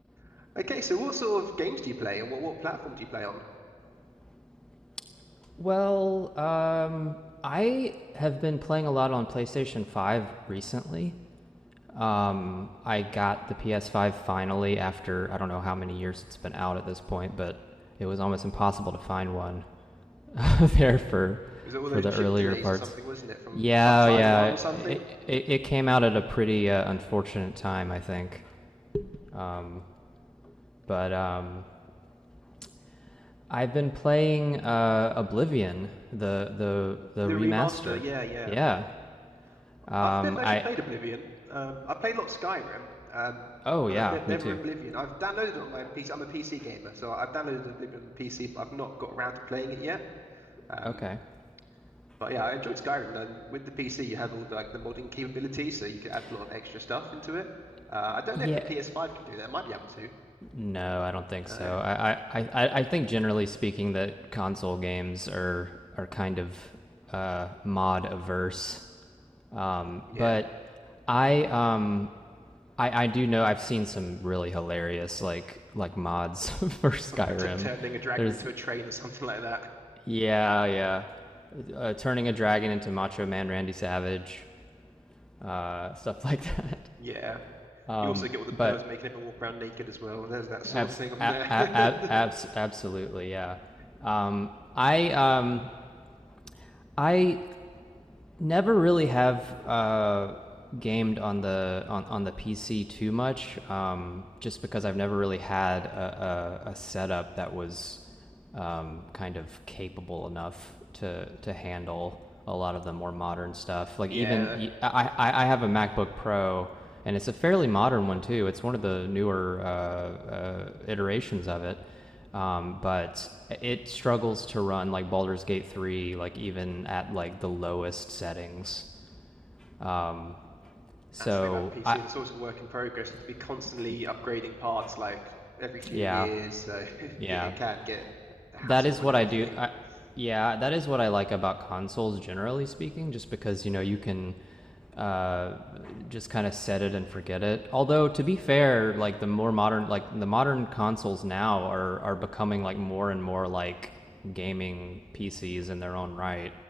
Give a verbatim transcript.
Okay, so what sort of games do you play, and what, what platform do you play on? Well, um, I have been playing a lot on PlayStation five recently. Um, I got the P S five finally after, I don't know how many years it's been out at this point, but it was almost impossible to find one there for, for the earlier parts. Wasn't it, from yeah, yeah. It, it, it came out at a pretty uh, unfortunate time, I think. Um, but um, I've been playing uh, Oblivion, the the the, the remaster. remaster. Yeah, yeah. Yeah. Um, I've never I, played Oblivion. Um, I played a lot of Skyrim. Um, oh yeah, me never too. Oblivion. I've downloaded it on my P C. I'm a P C gamer, so I've downloaded Oblivion on the P C, but I've not got around to playing it yet. Um, okay. But yeah, I enjoyed Skyrim. And with the P C, you have all the, like the modding capabilities, so you can add a lot of extra stuff into it. Uh, I don't know yeah. if the P S five can do that. It might be able to. No, I don't think so. Uh, I, I, I think generally speaking that console games are are kind of uh, mod averse. Um, yeah. But I um I, I do know I've seen some really hilarious like like mods for Skyrim. Turning a dragon There's, into a train or something like that. Yeah, yeah. Uh, turning a dragon into Macho Man Randy Savage. Uh, stuff like that. Yeah. Um, you also get all the birds making everyone walk around naked as well. There's that sort ab- of thing on ab- there. ab- ab- absolutely, yeah. Um, I um, I never really have uh, gamed on the on, on the P C too much, um, just because I've never really had a, a, a setup that was um, kind of capable enough to to handle a lot of the more modern stuff. Like yeah. even I, I I have a MacBook Pro. And it's a fairly modern one too. It's one of the newer uh, uh, iterations of it, um, but it struggles to run like Baldur's Gate three, like even at like the lowest settings. Um, so P C, I, it's also a work in progress. You have to be constantly upgrading parts like every few yeah, years. So yeah, you can't get. That is what I do. I, yeah, that is what I like about consoles, generally speaking, just because you know you can. Uh, just kind of set it and forget it. Although to be fair, like the more modern, like the modern consoles now are are becoming like more and more like gaming P Cs in their own right.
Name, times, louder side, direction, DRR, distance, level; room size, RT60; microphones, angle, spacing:
voice 1, 0.4-3.4 21.7-25.0 37.2-38.6 40.0-43.4 43.9-50.0 50.4-51.0 52.2-57.5 57.9-60.1 61.5-61.8 70.1-70.4 77.4-79.6 87.0-87.4 88.0-91.9 114.1-114.6 131.2-135.2 135.6-138.1 138.5-139.5, right 1 dB, 20° right, 3 dB, 2.6 m, -35 dB
voice 2, 5.6-7.1 7.4-11.1 12.0-17.5 18.0-19.6 20.3-21.4 21.9-22.9 23.5-25.0 25.3-28.4 28.9-29.0 29.3-29.8 30.9-31.6 33.5-35.9 36.1-38.0 38.5-38.8 39.9-40.6 43.7-44.6 50.8-51.2 56.2-56.3 58.4-58.6 60.5-65.7 66.0-66.7 67.1-68.8 69.5-70.4 71.1-72.1 72.8-77.7 78.2-78.3 80.1-81.0 81.5-84.4 85.4-86.8 87.9-88.3 88.6-88.8 90.7-93.6 94.0-94.5 94.8-95.6 97.0-97.4 98.4-100.3 100.7-108.0 108.5-110.7 111.0-112.1 112.5-116.7 117.1-121.7 122.3-123.3 123.6-128.8 129.8-130.3 131.1-132.0 135.9-136.3 137.2-137.5 138.6-139.7 140.2-144.3 145.0-145.5 145.8-153.7 154.2-154.9 155.2-156.5, left 1 dB, 5° left, 9 dB, 0.7 m, -28 dB
29.0 x 21.0 x 8.7 m, 2.1 s
wide cardioid pair, 50°, 13 cm